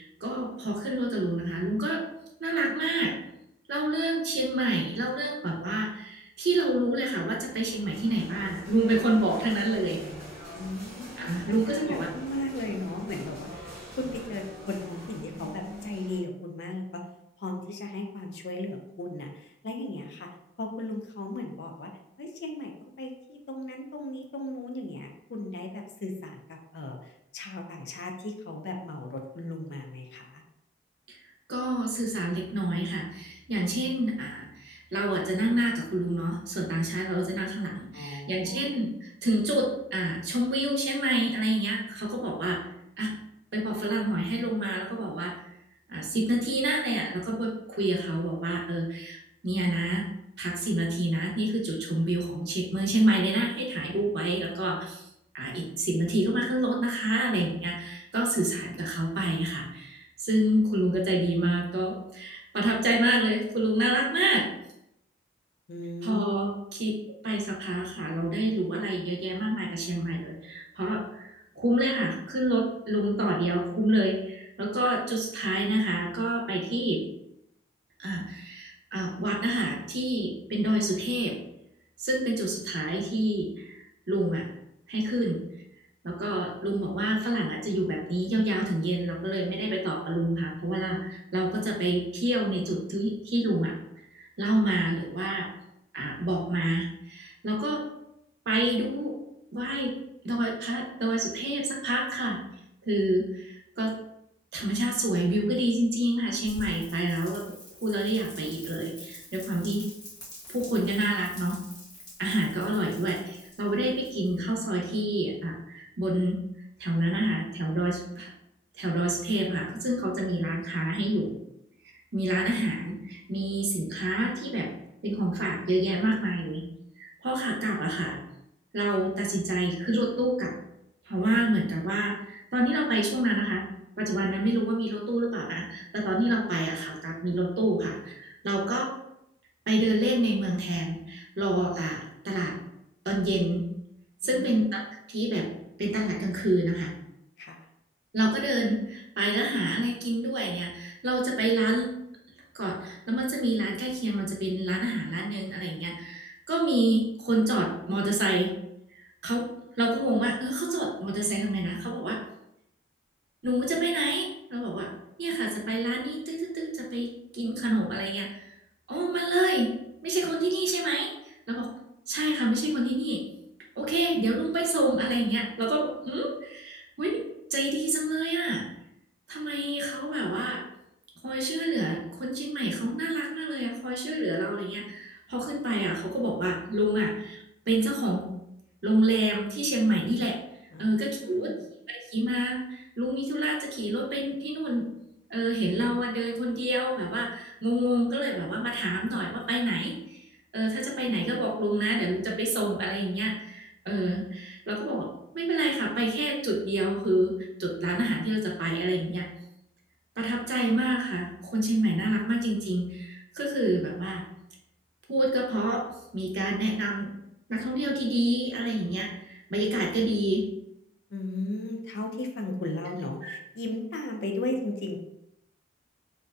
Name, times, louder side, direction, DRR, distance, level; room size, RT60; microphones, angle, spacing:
voice 1, 0.0-2.0 2.4-3.1 3.7-10.0 11.2-12.1 31.1-31.2 31.5-42.7 43.0-43.2 43.5-45.4 45.9-49.2 49.4-50.1 50.4-55.0 55.3-64.5 66.0-66.9 67.2-77.0 78.0-81.3 82.0-84.4 84.9-85.4 86.0-93.7 94.2-95.5 95.9-97.8 98.5-99.1 99.5-100.0 100.2-102.4 102.9-104.0 104.5-107.4 107.8-109.9 110.5-111.6 112.2-116.4 116.8-118.3 118.8-121.3 122.1-124.7 125.0-126.7 127.0-128.2 128.7-130.5 131.1-133.7 134.0-138.9 139.7-142.5 143.0-143.6 144.2-144.8 145.1-145.5 145.8-146.9 148.1-151.9 152.6-158.5 158.9-159.5 159.8-162.2 163.4-164.9 165.2-168.5 168.9-171.1 171.5-171.7 172.1-173.2 173.8-177.2 177.5-178.7 179.3-180.6 181.2-188.2 188.8-190.4 190.8-191.5 191.9-194.9 195.3-200.2 200.5-205.1 205.3-207.3 207.6-209.3 210.2-214.2 215.1-215.8 216.1-217.1 217.5-220.5 223.2-223.4, right 1 dB, 70° right, 0 dB, 0.6 m, -28 dB
sound 1, 7.4-16.2, equal, 15° right, 0.7 m, -43 dB
voice 2, 10.5-17.0 17.4-20.3 20.6-21.9 22.2-30.4 37.9-38.7 65.7-66.3 144.3-144.5 147.4-147.6 190.7-191.6 221.1-225.0, left 2 dB, 70° left, 4 dB, 0.4 m, -36 dB
Rain, 106.4-114.5, left 1 dB, 25° left, 0.8 m, -46 dB
2.5 x 2.1 x 2.3 m, 0.78 s
head